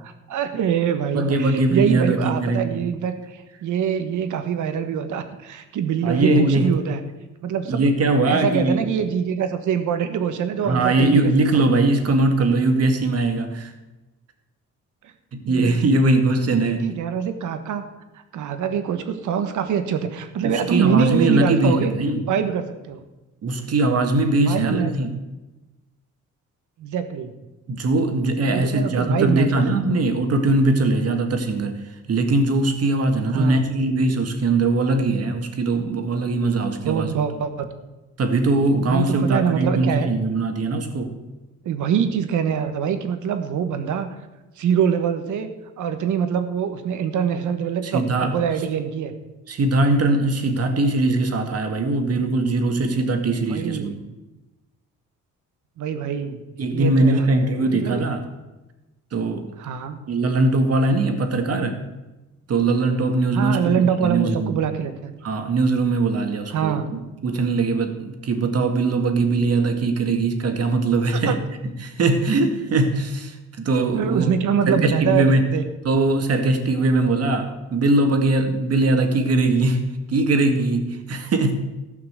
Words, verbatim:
अरे भाई, बग्गे बग्गे यही बिल्लियां भाई, तो की आप पता है करेंगी। इनफैक्ट ये ये काफी वायरल भी होता कि हाँ, बिल्लियों से ये ये क्वेश्चन भी होता है। मतलब ये सब क्या हुआ ऐसा कि कहते हैं ना कि ये जीके का सबसे इंपॉर्टेंट क्वेश्चन है जो हाँ, आंसर ये नहीं यू, दे लिख सकते। लो भाई, इसको नोट कर लो, यूपीएससी में आएगा। ये ये वही क्वेश्चन है। नहीं ठीक है यार, वैसे काका काका के कुछ कुछ सॉन्ग्स काफी अच्छे होते हैं, मतलब यार तुम उसकी आवाज मीनिंग में नहीं अलग ही निकाल भेज पाओगे, है भाई। वाइब कर सकते हो। उसकी आवाज में बेस है वाइब अलग ही। Match, exactly. जो, ज- वही ऐसे है ना, तो ज्यादातर वाइब मैच देखा कर ना सकते हो। आपने, ऑटो ट्यून पे चले ज्यादातर सिंगर, लेकिन जो उसकी आवाज है ना, जो हाँ, नेचुरल बेस है उसके अंदर, वो अलग ही है उसकी, तो वो अलग ही मजा है उसकी बहुत आवाज में तो। बहुत। तभी तो गांव से बिल्कुल, पता है ना, उठाकर मतलब क्या है, इंटरनेशनल बना दिया ना उसको। वही चीज कहने आया था भाई कि मतलब वो बंदा जीरो लेवल से, और इतनी मतलब वो उसने इंटरनेशनल लेवल तक सीधा पॉपुलैरिटी गेन की है। सीधा इंटर सीधा टी सीरीज के साथ आया भाई, वो बिल्कुल जीरो से सीधा टी सीरीज के साथ। वही वही भाई, एक दिन ये तो मैंने है उसका यार। इंटरव्यू देखा मतलब था, तो हाँ ललन टॉप वाला नहीं है पत्रकार, तो ललन टॉप न्यूज में हाँ, उसको ललन बुला टॉप लिया वाला वो न्यूज सबको रूम में। बुला के रहता है। हाँ, न्यूज रूम में बुला लिया उसको। हाँ। पूछने लगे बत, कि बताओ बिल्लो बग्गी बिल्ली अदा की करेगी, इसका क्या मतलब है। तो वो उसने क्या मतलब बताया सरकास्टिक वे था में, दे। तो सरकास्टिक वे में बोला, बिल्लो बग्गी बिल्ली अदा की करेगी, की करेगी।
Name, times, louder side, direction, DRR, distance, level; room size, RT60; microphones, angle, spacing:
voice 1, 0.0-7.0 7.4-7.9 8.3-11.3 15.0-15.1 15.4-16.2 16.6-17.8 18.3-21.9 22.3-23.0 24.4-24.9 26.8-27.3 28.5-30.0 33.3-33.6 36.8-37.7 38.7-40.1 41.6-44.1 44.6-45.5 45.8-49.1 53.5-54.0 55.8-56.4 56.7-57.3 57.7-58.0 59.6-60.0 63.3-65.1 66.5-66.9 71.1-71.4 73.9-75.6, right 8 dB, 75° right, 8 dB, 1.4 m, -24 dB
voice 2, 1.1-2.8 6.0-6.7 7.7-8.9 10.6-13.7 15.3-16.9 20.4-22.2 23.4-25.1 27.7-31.8 32.1-37.2 38.2-41.1 47.8-48.3 49.5-54.0 56.6-58.2 59.1-59.5 60.1-61.8 62.5-64.7 65.2-71.4 71.8-74.3 74.7-75.5 75.8-79.8 80.1-81.5, right 2 dB, 55° right, 6 dB, 2.0 m, -21 dB
14.5 x 5.9 x 8.1 m, 1.1 s
cardioid pair, 90°, 30 cm